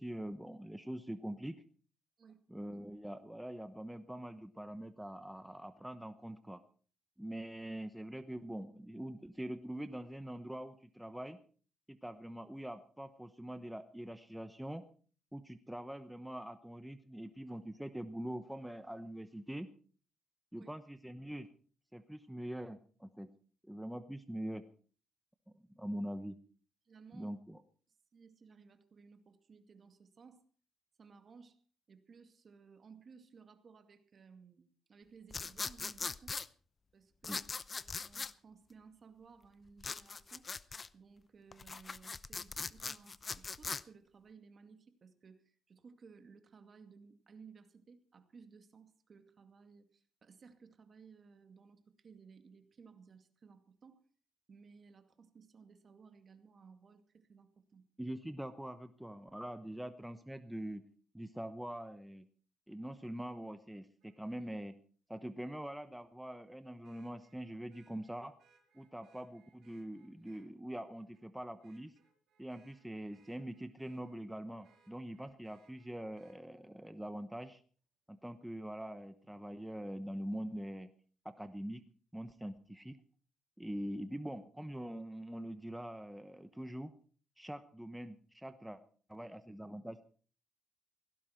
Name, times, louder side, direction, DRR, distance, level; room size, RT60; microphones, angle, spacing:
voice 1, 0.0-1.6 2.5-6.6 7.2-11.4 11.9-14.8 15.3-19.7 20.5-21.5 21.9-23.3 23.7-24.7 25.7-26.4 27.1-27.6 37.3-37.4 58.0-60.8 61.1-62.2 62.7-64.7 65.1-68.4 68.7-72.0 72.4-77.6 78.1-80.9 81.2-81.8 82.1-83.0 83.6-86.9 87.4-88.8 89.1-90.0, right 1 dB, 5° right, 10 dB, 1.0 m, -44 dB
voice 2, 26.9-27.3 27.9-30.4 31.0-31.6 31.9-36.4 36.9-37.5 37.7-40.5 40.9-54.0 54.5-57.8, right 5 dB, 45° right, 9 dB, 2.2 m, -59 dB
sound 1, 35.3-36.5 37.2-38.3 39.8-40.9 41.5-43.8, left 4 dB, 35° left, 0.7 m, -40 dB
Vehicle horn car horn honking, 64.0-64.1 66.8-70.5 71.0-71.2 71.6-74.2 74.6-76.4 78.2-78.3, right 6 dB, 75° right, 5.5 m, -71 dB
17.5 x 15.5 x 4.5 m, 0.42 s
cardioid pair, 90°, 0 cm